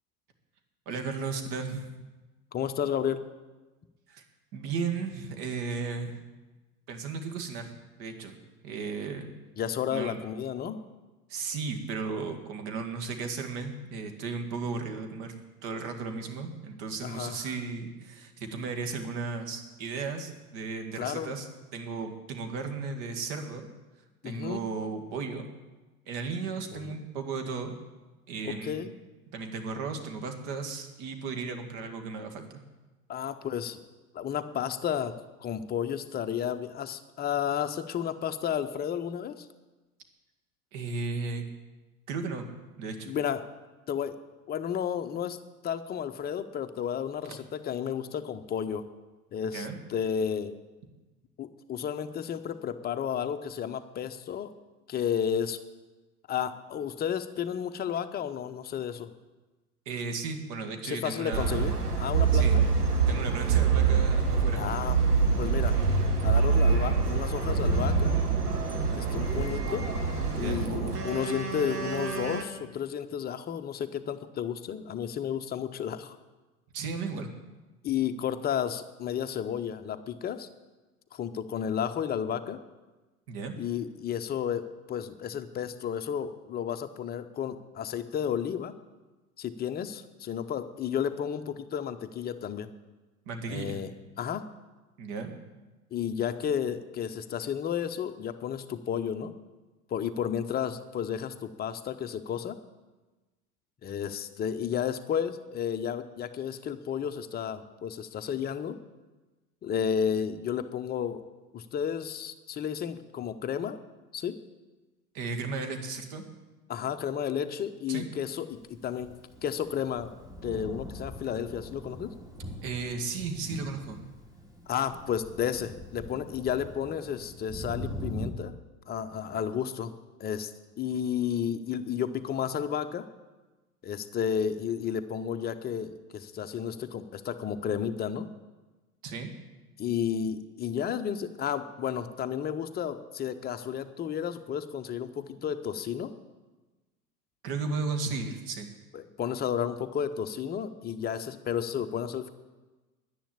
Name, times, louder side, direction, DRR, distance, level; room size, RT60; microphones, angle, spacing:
voice 1, 0.9-1.9 4.1-4.2 4.5-6.2 6.9-7.7 8.0-8.4 8.6-9.3 9.9-10.2 11.3-15.3 15.6-21.5 21.7-23.7 24.2-25.5 26.1-27.7 28.3-28.9 29.3-32.5 40.7-41.5 42.1-42.5 42.8-43.2 47.2-47.4 49.5-49.8 59.9-61.8 62.3-62.6 63.1-64.7 70.4-70.6 76.7-77.3 83.3-83.5 93.3-93.8 95.0-95.3 115.1-116.2 117.9-118.0 122.6-124.0 139.0-139.3 147.4-148.7, right 4 dB, 45° right, 6 dB, 2.1 m, -35 dB
voice 2, 2.5-3.2 9.6-10.8 17.0-17.5 21.0-21.3 24.2-24.6 26.7-26.9 28.4-28.9 33.1-33.8 34.1-35.1 35.4-39.5 43.1-43.4 43.9-44.2 44.5-45.4 45.6-48.8 49.3-50.5 51.4-54.5 54.9-55.6 56.3-59.1 60.8-62.6 64.6-65.0 65.4-65.8 66.2-68.2 68.9-69.9 70.3-76.2 77.8-80.5 81.1-82.6 83.6-88.7 89.4-92.7 93.5-93.9 94.2-94.4 95.9-99.3 99.9-102.6 103.8-108.8 109.6-111.2 111.5-113.8 114.1-114.4 116.7-119.1 119.4-120.1 120.4-122.1 124.7-128.5 128.9-129.9 130.2-130.5 130.8-133.1 133.8-138.3 139.8-146.1 148.9-152.3, left 8 dB, 20° left, 9 dB, 0.8 m, -32 dB
sound 1, 61.3-72.4, right 5 dB, 80° right, 1.8 m, -25 dB
Thunder, 118.8-128.3, equal, 10° right, 2.0 m, -42 dB
11.0 x 10.5 x 8.8 m, 1.2 s
figure-of-eight pair, 80°, 46 cm